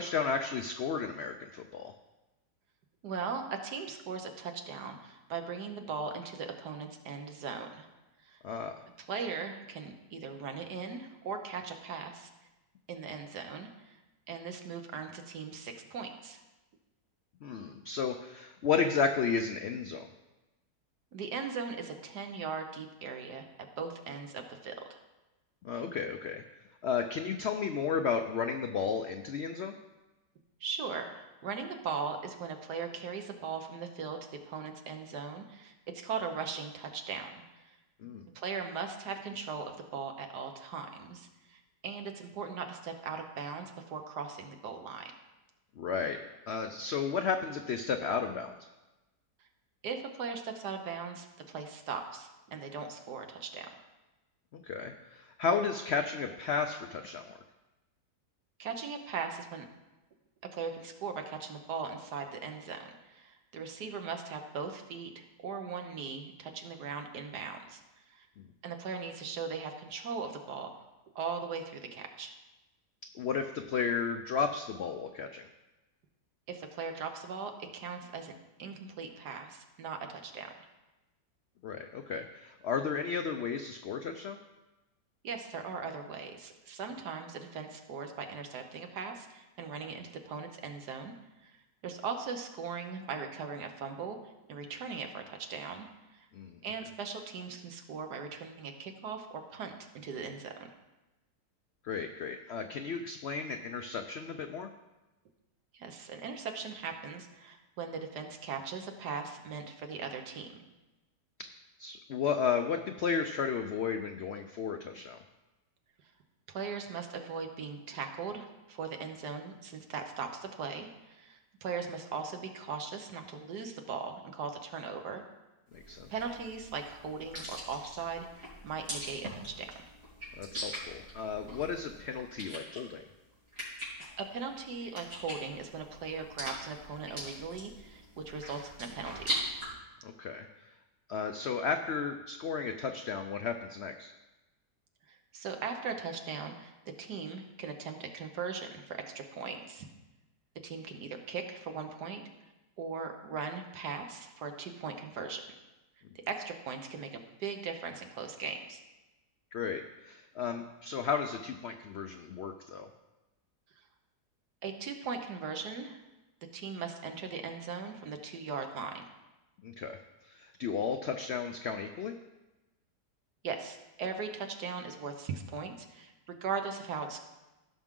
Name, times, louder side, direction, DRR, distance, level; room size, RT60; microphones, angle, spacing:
voice 1, 0.0-1.9 8.4-8.7 17.4-20.1 25.6-26.4 26.8-29.8 38.0-38.3 45.8-46.2 46.5-48.5 54.5-57.4 73.1-75.5 81.6-84.4 96.3-96.6 101.8-104.7 111.8-115.2 125.7-126.1 130.4-133.0 140.0-140.5 141.1-144.1 159.5-162.9 169.6-170.0 170.2-172.1, left 6 dB, 85° left, 7 dB, 0.5 m, -33 dB
voice 2, 3.0-7.9 8.2-8.4 9.0-12.3 12.9-14.0 14.3-16.4 21.1-25.0 30.6-37.7 38.3-45.1 49.8-53.7 58.6-59.7 60.4-62.8 63.1-67.8 68.1-68.3 68.6-70.7 71.1-72.3 76.5-78.3 78.6-80.5 85.2-91.1 91.4-91.6 91.8-94.2 94.5-96.3 96.6-100.5 105.7-110.5 116.5-125.2 126.1-128.3 128.6-129.7 134.2-139.2 145.1-149.9 150.6-152.3 152.8-155.4 156.3-158.8 164.6-166.0 166.5-169.0 173.4-177.2, right 5 dB, 75° right, 5 dB, 1.6 m, -39 dB
sound 1, 125.7-139.7, equal, 50° right, 4.0 m, -42 dB
15.5 x 6.0 x 3.7 m, 1.0 s
omnidirectional pair, 1.7 m